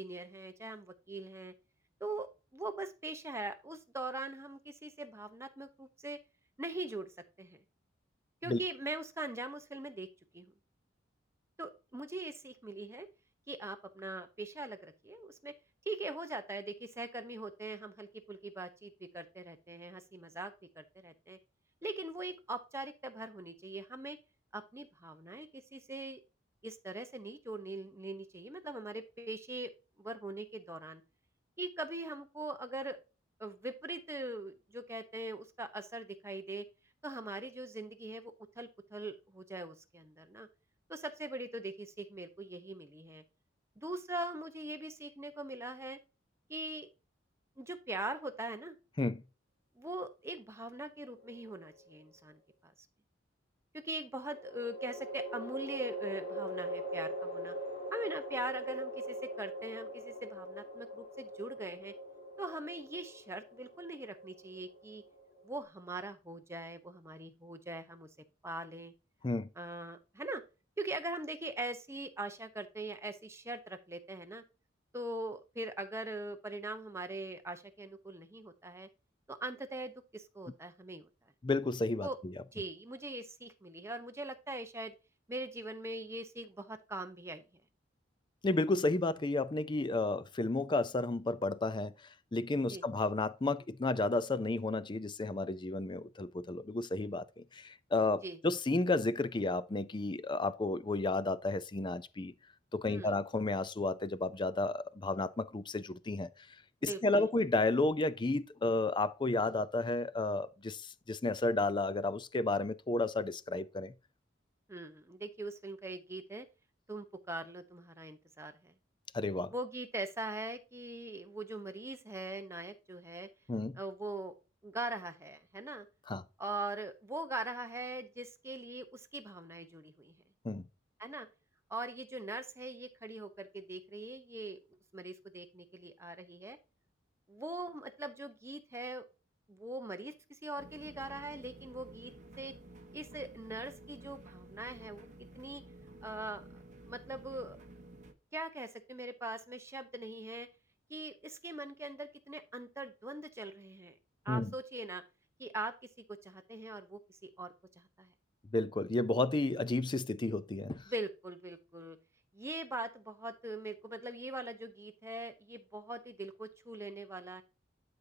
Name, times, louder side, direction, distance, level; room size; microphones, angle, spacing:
voice 1, 0.0-1.5 2.0-6.2 6.6-7.1 7.4-7.6 8.4-10.1 10.3-10.5 11.6-13.1 13.5-15.5 15.9-21.4 21.8-24.2 24.5-26.2 26.6-29.7 30.0-31.0 31.6-33.0 33.4-36.6 37.0-40.5 40.9-43.2 43.8-46.0 46.5-46.9 47.6-48.8 49.8-52.7 53.7-57.5 57.9-61.9 62.4-65.0 65.4-68.1 68.4-68.9 69.6-70.4 70.8-74.4 74.9-78.9 79.3-81.1 82.0-82.2 82.5-84.9 85.3-87.4 92.7-92.8 98.2-98.4 102.9-103.1 106.9-107.2 114.7-116.5 116.9-118.7 119.5-123.3 123.8-124.3 124.6-125.9 126.4-130.2 131.0-131.3 131.7-134.6 134.9-136.6 137.3-139.0 139.5-142.5 142.9-145.1 145.3-145.6 146.0-146.4 146.8-147.6 148.3-150.5 150.9-154.0 154.2-155.0 155.4-155.7 156.1-158.1 160.9-162.0 162.3-167.4, right 2 dB, 15° right, 0.9 m, -42 dB
sound 1, 51.2-52.0 54.3-65.6, right 1 dB, 55° left, 2.7 m, -42 dB
voice 2, 81.4-82.3 88.4-91.9 92.3-102.3 102.7-106.3 106.8-113.9 119.1-119.5 123.5-123.7 126.1-126.2 130.4-130.6 154.3-154.5 158.5-160.8, left 2 dB, 25° left, 0.5 m, -32 dB
sound 2, 140.6-148.1, right 1 dB, 40° right, 1.1 m, -53 dB
12.0 x 5.1 x 2.8 m
head